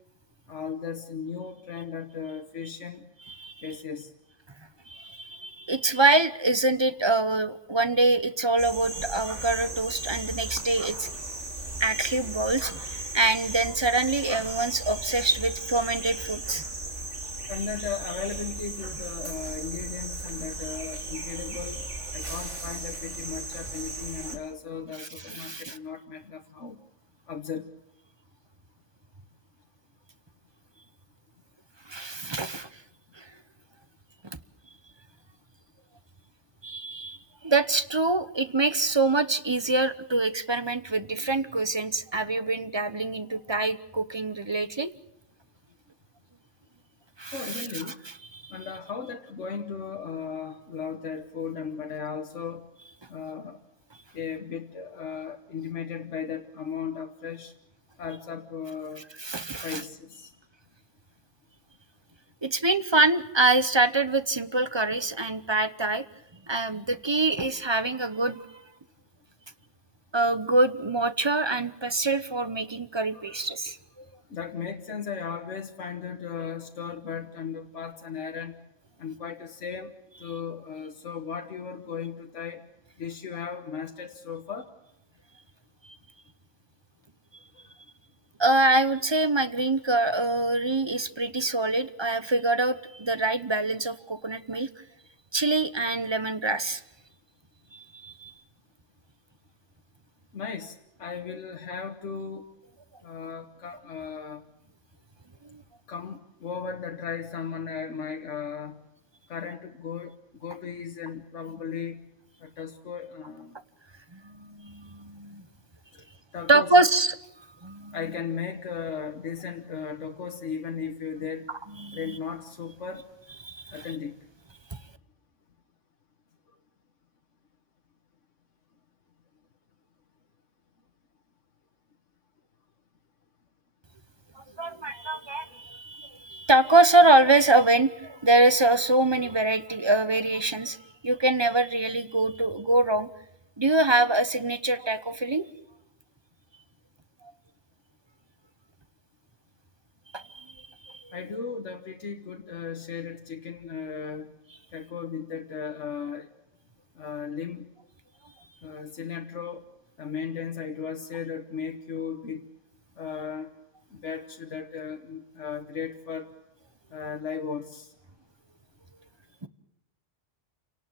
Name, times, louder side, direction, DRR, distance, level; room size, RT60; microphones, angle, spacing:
voice 1, 0.5-3.0 3.6-4.1 17.5-21.8 22.1-26.8 27.3-27.7 47.3-47.9 48.5-52.6 53.1-53.6 54.1-57.5 58.0-59.1 59.6-60.3 73.1-73.4 74.3-78.6 79.0-79.9 80.2-82.6 83.0-84.7 100.3-102.5 103.0-104.4 105.9-108.8 109.3-110.1 110.4-112.0 112.4-113.6 116.3-116.7 117.9-121.5 121.9-123.2 123.7-124.2 135.5-135.6 151.1-154.3 154.7-156.3 157.0-157.7 158.6-159.6 160.0-162.4 163.0-163.5 163.9-166.3 166.9-167.9, left 6 dB, 75° left, 3 dB, 1.6 m, -36 dB
voice 2, 3.3-3.7 4.9-11.1 11.8-16.6 25.0-25.8 31.9-32.7 33.2-33.3 34.3-34.4 36.6-37.2 37.4-44.9 47.2-47.7 48.1-48.6 59.2-59.8 62.4-66.1 66.5-68.5 70.1-74.1 85.8-85.9 88.4-94.7 95.3-96.8 97.7-98.3 105.5-105.6 114.1-115.4 116.5-117.2 117.6-118.0 121.7-122.2 123.4-123.9 124.7-124.8 134.4-140.8 141.0-143.1 143.6-145.5 150.1-151.2 169.4-169.5, right 2 dB, 25° right, 12 dB, 0.9 m, -25 dB
sound 1, 8.6-24.4, right 2 dB, 75° right, 3.4 m, -36 dB
29.0 x 18.5 x 7.6 m, 0.87 s
omnidirectional pair, 1.2 m